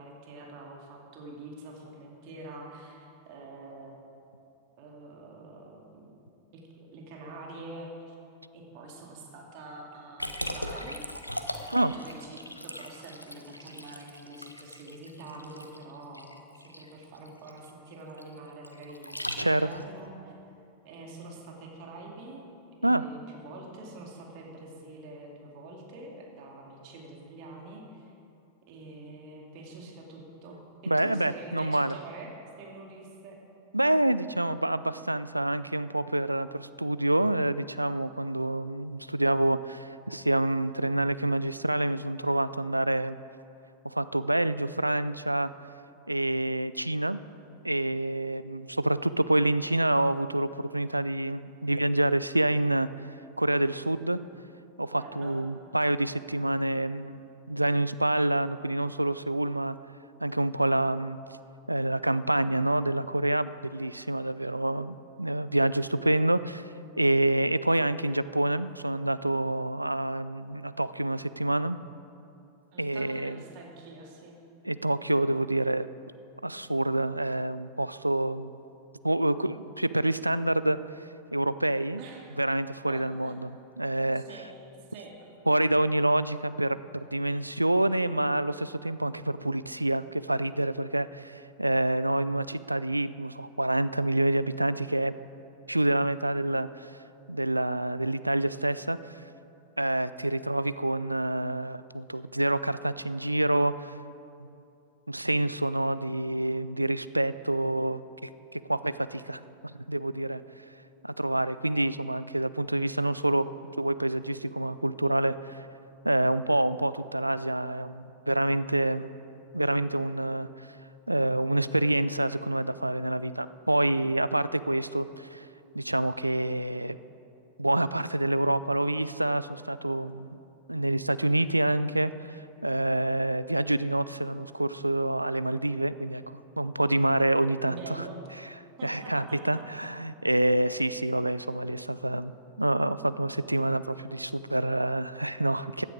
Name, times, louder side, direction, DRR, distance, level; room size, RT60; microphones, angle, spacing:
voice 1, 0.0-3.9 4.8-6.2 6.8-8.2 8.5-20.3 20.8-22.4 22.8-28.1 28.7-32.3 32.6-33.4 54.9-55.4 72.7-74.4 82.0-82.4 82.9-83.4 84.1-84.6 84.9-85.3 137.5-138.2 138.8-139.6, right 2 dB, 45° right, -1 dB, 2.3 m, -46 dB
Liquid, 10.2-19.8, equal, 90° left, 0.7 m, -39 dB
voice 2, 19.4-19.7 22.8-23.0 30.9-32.0 33.7-43.2 43.8-45.5 46.1-47.2 47.6-52.9 53.4-54.2 54.8-57.2 57.5-59.8 60.2-61.2 61.7-66.6 67.0-71.8 72.8-73.4 74.6-75.9 76.4-78.5 79.0-80.8 81.3-82.0 82.4-83.5 83.8-84.2 85.5-86.8 87.1-95.1 95.7-96.9 97.3-99.1 99.8-103.9 104.4-104.5 105.1-108.0 108.5-110.4 111.0-113.5 113.8-115.6 116.0-119.1 119.5-120.7 121.1-125.5 125.7-127.0 127.6-130.4 130.7-138.0 138.8-142.3 142.6-145.8, right 1 dB, 85° right, 15 dB, 0.3 m, -27 dB
15.5 x 9.8 x 4.9 m, 2.6 s
figure-of-eight pair, 90°, 0 cm